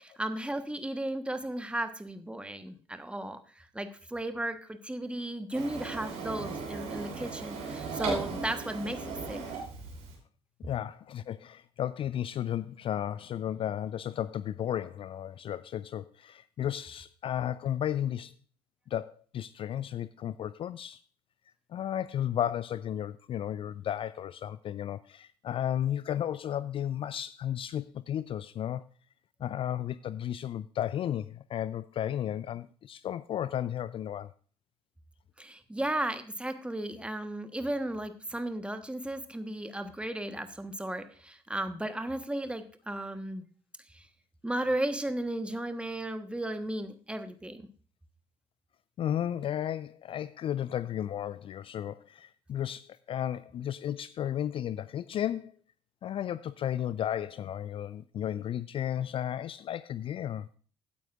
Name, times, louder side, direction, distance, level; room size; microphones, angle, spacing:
voice 1, 0.0-9.4 35.4-43.4 43.9-44.1 44.4-47.7, right 1 dB, 10° right, 1.2 m, -35 dB
Printer, 5.5-10.1, right 4 dB, 65° right, 3.3 m, -37 dB
voice 2, 10.6-18.3 18.9-21.0 21.7-28.8 29.4-34.3 49.0-55.5 56.0-60.5, left 10 dB, 40° left, 0.4 m, -34 dB
15.5 x 9.1 x 2.5 m
figure-of-eight pair, 50°, 14 cm